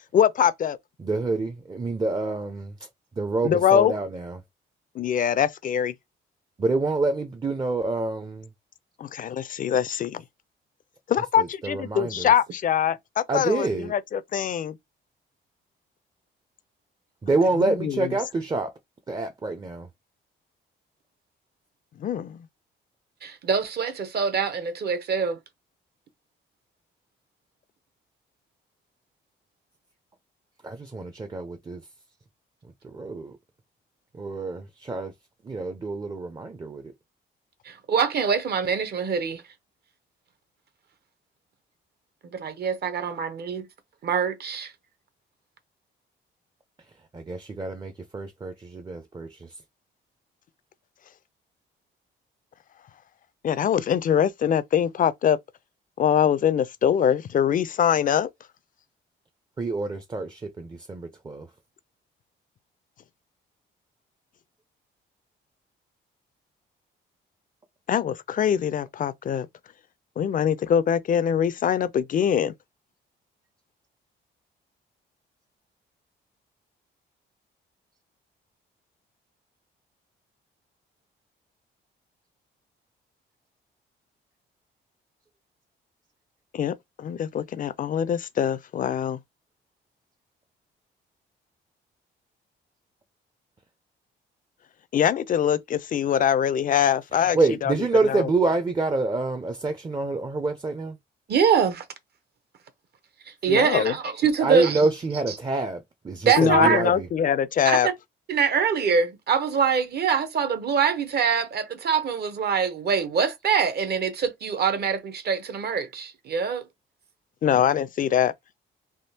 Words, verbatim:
What popped up? The hoodie. I mean, the um, the robe the is robe? sold out now. Yeah, that's scary. But it won't let me do no. um. Okay, let's see. Let's see. Because I thought you did it through Shop Shot. I thought I it was you had your thing. They won't let me check out through Shop, the app, right now. Hmm. Those sweats are sold out in the two X L. I just want to check out with this, with the robe, or try to, you know, do a little reminder with it. Oh, I can't wait for my management hoodie. I'll be like, yes, I got on my knees merch. I guess you got to make your first purchase your best purchase. Yeah, that was interesting. That thing popped up while I was in the store to re-sign up. Pre-order starts shipping December twelfth. That was crazy that popped up. We might need to go back in and re-sign up again. Yep, I'm just looking at all of this stuff. Wow. Yeah, I need to look and see what I really have. I actually Wait, don't did you even notice that know. Blue Ivy got a um a section on her, on her website now? Yeah. Yeah, and I No. took you to I didn't the. know she had a tab. It's just That's said No, how I Blue didn't know Ivy. she had a I tab. said that earlier. I was like, yeah, I saw the Blue Ivy tab at the top and was like, wait, what's that? And then it took you automatically straight to the merch. Yep. No, I didn't see that.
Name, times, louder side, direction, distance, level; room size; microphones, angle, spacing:
voice 1, 0.1-0.8 3.4-3.9 5.0-5.9 9.0-10.2 11.1-14.8 17.6-18.1 22.0-22.4 53.4-55.4 56.0-58.3 67.9-69.5 70.2-72.5 86.5-89.2 94.9-97.7 98.0-98.3 103.5-103.9 106.4-107.9 117.4-118.3, left 9 dB, 45° left, 0.4 m, -23 dB
voice 2, 1.0-2.7 3.2-4.4 6.6-8.5 11.4-12.3 13.3-13.9 17.2-18.7 19.1-19.9 30.6-31.8 32.8-33.4 34.1-35.1 35.4-36.9 47.1-49.6 59.6-61.5 97.3-101.0 104.4-107.1, right 3 dB, 20° right, 0.5 m, -27 dB
voice 3, 23.2-25.4 37.7-39.4 42.2-43.7 44.0-44.7 101.3-101.8 103.3-104.8 106.3-106.8 107.7-107.9 108.3-116.6, right 6 dB, 55° right, 0.8 m, -24 dB
3.5 x 2.3 x 2.7 m
cardioid pair, 90°, 20 cm